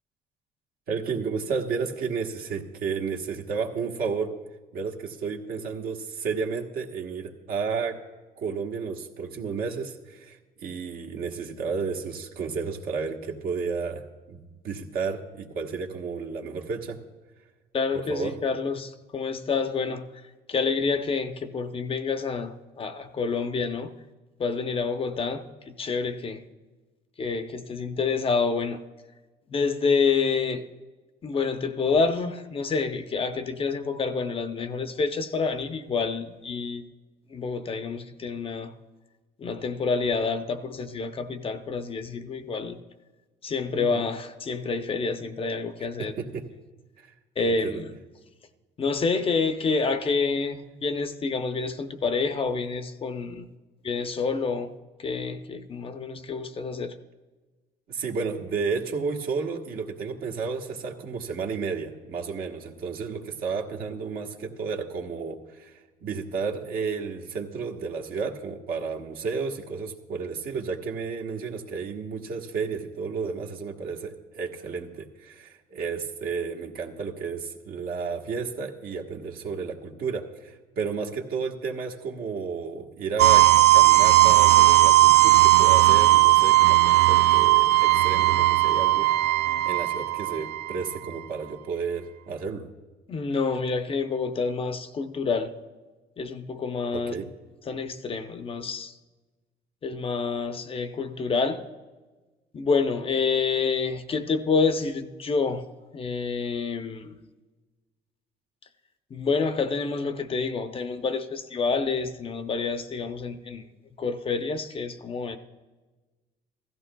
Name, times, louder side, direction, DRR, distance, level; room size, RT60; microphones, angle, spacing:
voice 1, 0.9-4.3 4.7-8.0 8.4-14.0 14.3-17.0 17.9-18.3 43.7-44.0 46.0-46.4 47.4-47.8 57.9-83.5 83.7-89.1 89.6-92.7 96.9-97.3, right 5 dB, 60° right, 1 dB, 1.3 m, -32 dB
voice 2, 17.7-20.0 20.5-23.9 24.4-26.4 27.2-28.8 29.5-30.6 31.2-36.8 37.3-38.7 39.4-42.8 43.4-46.1 47.4-47.9 48.8-53.5 53.8-54.7 55.0-57.0 93.1-95.5 96.2-97.1 97.6-98.9 99.8-101.6 102.5-105.6 105.9-107.2 109.1-113.6 114.0-115.4, left 4 dB, 35° left, 8 dB, 0.7 m, -28 dB
sound 1, 83.2-91.0, right 18 dB, 80° right, 0.4 m, -18 dB
16.0 x 14.0 x 2.3 m, 1.2 s
cardioid pair, 110°, 17 cm